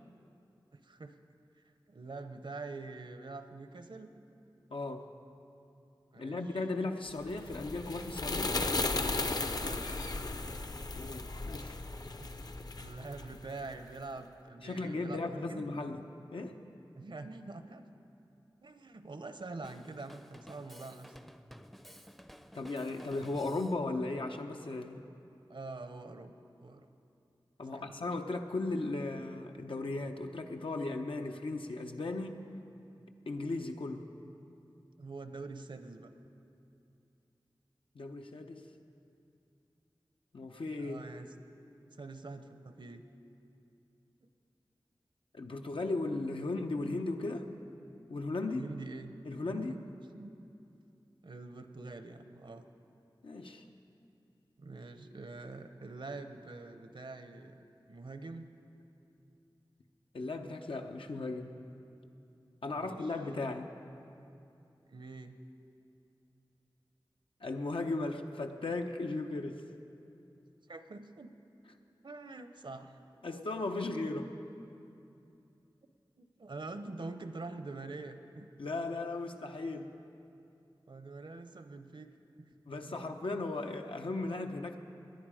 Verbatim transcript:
اللاعب بتاعي بيلعب في نيوكاسل. اه اللاعب ماشي. بتاعي ده بيلعب في السعوديه، في الانديه الكبار في السعوديه. اللاعب بتاعي بيلعب شكلك جايب لي بيلعب لاعب في في غزل ليفربول. المحله. ايه؟ والله سهل عن كده يا عم، انت مصعب الموضوع على نفسك. طب يعني طب هو اوروبا ولا ايه؟ عشان بس. اه هو اوروبا، هو اوروبا. طب هو- سهل. أصل انا قلت لك كل ال- الدوريات، قلت لك ايطالي الماني فرنسي اسباني انجليزي كله. هو الدوري السادس بقى. دوري سادس؟ ما هو في اه ايه؟ يعني س- سادس واحد في التقييم. البرتغالي والهندي والهندي وكده والهولندي. الهندي ايه؟ الهولندي. البرتغال يعني اه. ماشي. ماشي. آه، اللاعب بتاعي مهاجم. اللاعب بتاعك لا مش مهاجم. انا عرفت اللاعب ماشي. بتاعي. مين؟ المهاجم الفتاك جوكيرس. صح. اصل هو ما فيش غيره. انا قلت انت ممكن تروح لدماريا. لا لا لا مستحيل. هو دماريا لسه في بنفيكا. بس حرفيا هو اهم لاعب هناك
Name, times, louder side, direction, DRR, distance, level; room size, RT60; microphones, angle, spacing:
voice 1, 0.8-1.2 1.9-4.1 6.1-6.4 9.5-9.8 12.8-15.7 17.0-17.9 18.6-21.1 25.5-26.3 26.6-26.9 27.7-28.0 35.0-36.1 40.8-41.3 41.9-43.0 44.2-44.3 48.5-49.8 50.1-50.3 51.2-52.6 54.6-58.5 62.7-63.1 64.9-65.4 70.7-71.4 72.0-72.9 76.2-78.5 80.9-82.1 82.4-82.5 82.8-83.1, right 3 dB, 70° right, 9 dB, 0.8 m, -45 dB
voice 2, 4.7-5.1 6.2-8.5 10.9-11.8 14.6-16.0 16.3-16.6 22.5-25.0 27.6-32.4 33.3-34.1 37.9-38.6 40.3-41.0 45.3-47.5 48.1-48.7 49.2-49.8 53.2-53.6 60.1-61.6 62.6-63.7 67.4-69.6 73.2-74.4 78.6-80.0 82.7-84.8, left 2 dB, 85° left, 4 dB, 0.8 m, -36 dB
sound 1, 7.2-13.8, left 2 dB, 50° left, 0.6 m, -36 dB
Drum kit, 19.6-23.8, equal, ahead, 0.5 m, -53 dB
19.5 x 10.0 x 5.0 m, 2.7 s
wide cardioid pair, 45°, 9 cm